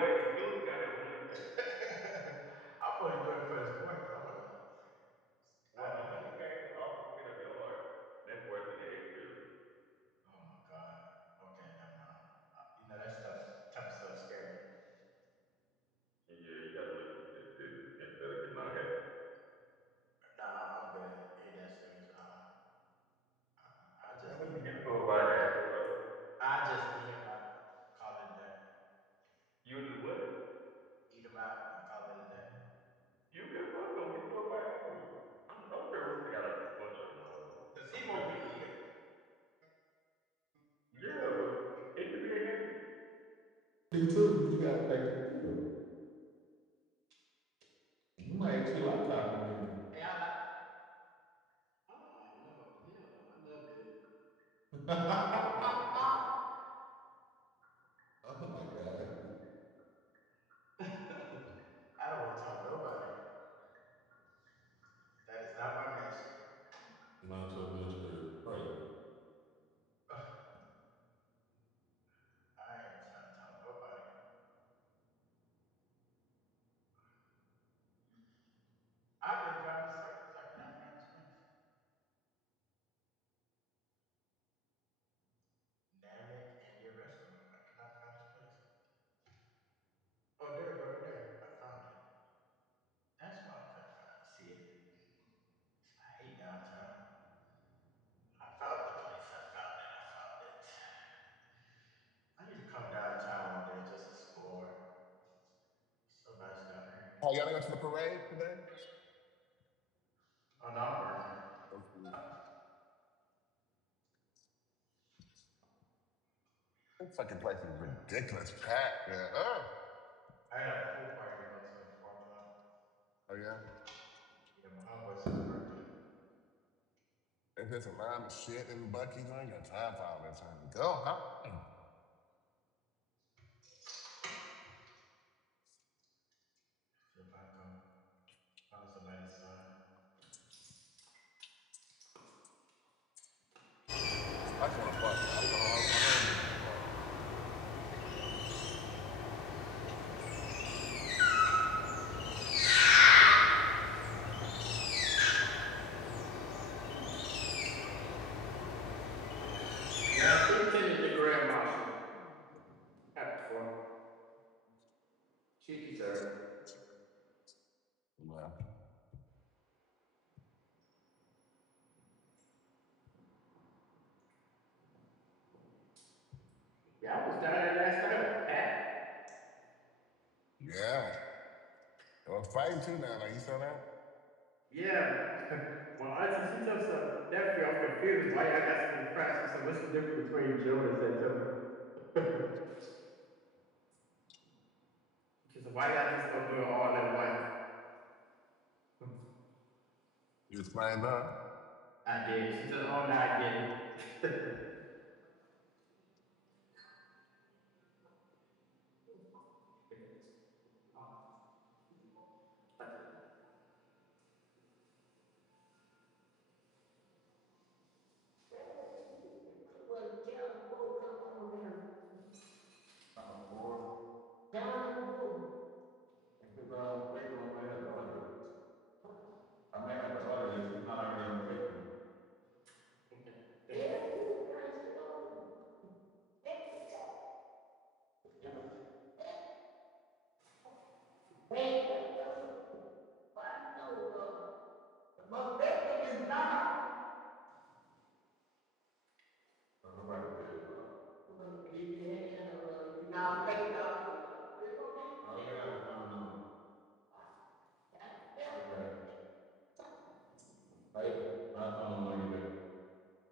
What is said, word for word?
You look at it weird. I thought he joined first point. I'm like, I know when he came to Alpha Beta Delta, them boys in the airfield. Oh my God. Okay, never mind. Uh, you know that stuff kind of stuff scare me. Yeah, you got to look into it too instead of getting all happy. Nah, I'm good. It ain't that serious. Uh, I, I just. When you get pulled by an airfield, brother, I just eat him out. Call it a day. You do what? Eat him out and call it a day. You good fuck gonna get pulled by an airfield. I'm I'm sure we got a bunch of them though. Cause he won't be here. Yeah, but it could be a hit. You too, but you gotta take the pill. You might chill out talking to me. Hey, I like. Oh no, hell no! I love good. Oh my God! I don't want to talk to nobody. That is not my mission. Not your mission is crazy. I ain't trying to talk to nobody. I've been driving in circles. I cannot find the scripture. Namek and the rest of them. I cannot find this place. Oh, there we go, right there. I found it. That's why I couldn't find see it. I hate downtown. I found the place. I found it. I found it. I need to come downtown one day and just explore. It's so nice down here. Oh, y'all went to the parade today? Oh, no, I'm working. Okay. This fucking place is ridiculous packed, man. Oh. I had a pool party to go to in the parking lot. Oh, yeah? Yeah, my homeboy's birthday. If there's a line of shit in Buc-ee's, I ain't got time for all that time to go, huh? See if I can find somebody's son. I just want to fuck. I don't know. Cheeky, sir. Wow. Yeah, I was down there last night. It was packed. Yeah. It was fighting too now. Like, you saw that? Yeah. Well, Auntie, she took some nephew. I'm confused. Why I got some impressed. She said, what's the difference between June and September? She said, why y'all just don't do it all in one? You explained that? I did. She said, oh, no, I get it. I may have to order this. She's not already in the kitchen. Yeah. But bacon is not. Nobody said so. Now take it out. Oh yeah, it's coming on. Okay. Right, that's on the way you do.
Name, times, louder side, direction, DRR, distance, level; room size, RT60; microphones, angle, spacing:
voice 1, 0.0-1.4 5.7-6.9 7.2-7.8 8.3-9.4 16.3-17.0 17.3-17.7 18.0-18.9 24.3-25.9 26.7-26.9 29.6-30.2 33.3-35.1 35.5-37.5 37.9-38.5 40.9-41.5 42.0-42.7 43.9-45.6 48.2-49.8 54.7-56.2 58.2-59.1 67.2-68.2 68.4-68.8 218.5-221.8 223.2-223.8 224.5-225.4 226.4-228.2 229.0-229.1 229.7-231.8 233.7-235.4 236.4-236.6 236.9-237.1 238.4-238.6 239.2-239.4 241.5-242.5 243.4-244.4 245.2-246.8 249.8-250.9 251.3-256.4 257.1-257.3 258.0-258.9 259.8-259.9 260.9-261.1 261.5-262.4, right 2 dB, 60° right, -3 dB, 2.6 m, -39 dB
voice 2, 1.8-4.5 5.8-6.1 10.3-11.0 11.4-12.2 12.5-14.6 20.4-22.4 23.6-24.3 26.4-27.4 27.9-28.5 31.1-32.6 37.8-38.7 49.9-50.3 51.9-53.8 60.8-61.3 61.9-63.3 65.3-66.4 66.7-66.9 70.1-70.3 72.6-74.0 79.2-81.2 85.9-87.4 87.8-88.4 90.4-91.2 91.6-91.8 93.2-93.8 94.2-94.6 96.0-97.0 98.4-101.2 102.4-104.7 106.1-107.1 108.8-108.9 110.6-111.4 112.0-112.4 116.9-117.0 120.5-122.4 124.6-125.3 133.6-134.3 137.2-137.7 138.7-139.7 140.5-140.6 144.9-145.6 146.7-146.8 153.7-154.6 156.8-157.0 159.9-161.9 162.5-163.7 165.6-166.2 173.5-173.6 175.5-175.7 176.0-176.1 177.0-178.7 181.0-181.2 184.7-191.4 192.1-192.2 192.7-192.9 195.5-197.3 199.0-199.1 202.0-203.7 203.9-204.5 206.7-206.9 209.1-209.2 210.0-210.1 210.9-211.1 211.9-212.3 212.8-213.1 222.1-223.2 233.1-233.4 233.7-233.8 240.4-240.5 241.4-241.5 260.3-260.8, right 2 dB, 80° right, -3 dB, 2.1 m, -39 dB
voice 3, 107.2-108.6 111.7-112.1 117.0-119.7 123.3-123.6 127.6-131.6 144.6-146.8 162.1-162.8 166.7-166.8 168.2-168.5 180.6-181.2 182.3-183.8 200.5-201.3, left 9 dB, 50° left, 9 dB, 0.5 m, -39 dB
sound 1, 143.9-160.5, left 5 dB, 85° left, 1.0 m, -31 dB
10.5 x 3.9 x 6.9 m, 2.1 s
cardioid pair, 180°, 0 cm